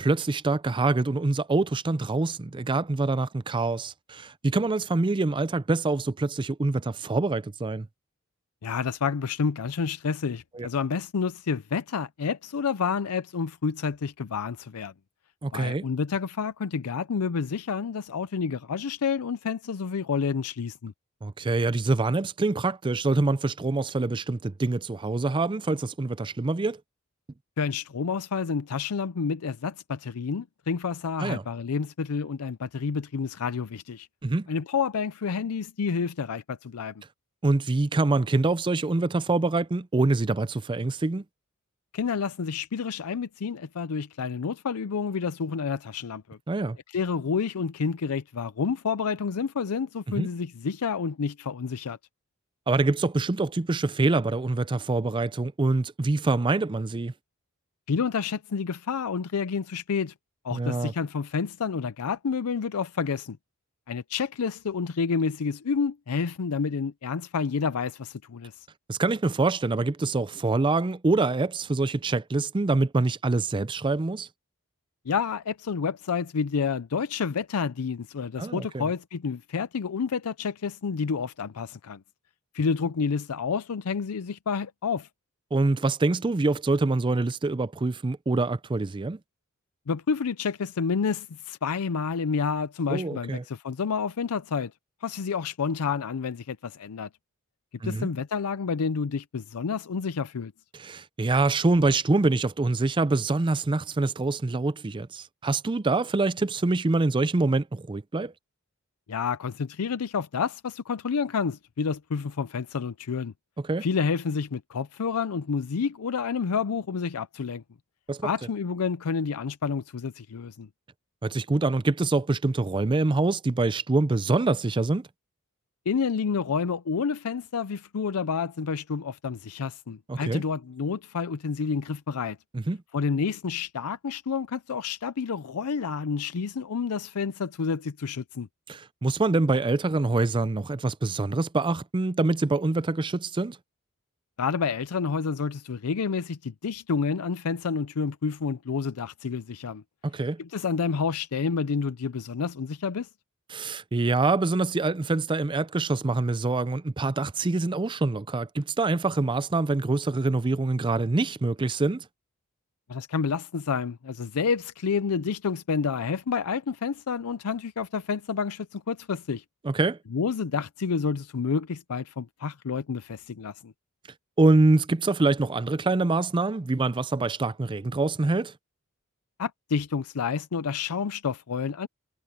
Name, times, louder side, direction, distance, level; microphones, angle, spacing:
voice 1, 0.0-7.9 10.5-10.7 15.4-15.8 21.2-26.8 31.2-31.4 34.2-34.5 37.4-41.2 46.5-46.8 50.1-50.3 52.7-57.1 60.5-60.9 68.9-74.3 78.4-78.9 85.5-89.2 92.9-93.4 97.8-98.1 100.7-108.3 113.6-113.9 118.1-118.3 121.2-125.1 130.1-130.4 132.5-132.8 138.7-143.6 150.0-150.4 153.5-162.1 169.6-170.0 174.4-178.5, right 3 dB, 20° right, 0.4 m, -25 dB
voice 2, 8.6-14.9 15.5-20.9 27.6-34.1 34.5-36.9 41.9-46.4 46.9-52.0 57.9-60.1 60.4-63.4 63.9-68.7 75.1-82.0 82.5-85.1 89.9-94.7 95.0-97.1 97.8-100.5 109.1-113.3 113.8-117.6 118.2-120.7 125.9-132.4 132.9-138.5 144.4-149.8 150.4-153.1 162.9-169.4 170.1-173.7 179.4-181.9, left 5 dB, 90° left, 0.5 m, -29 dB
head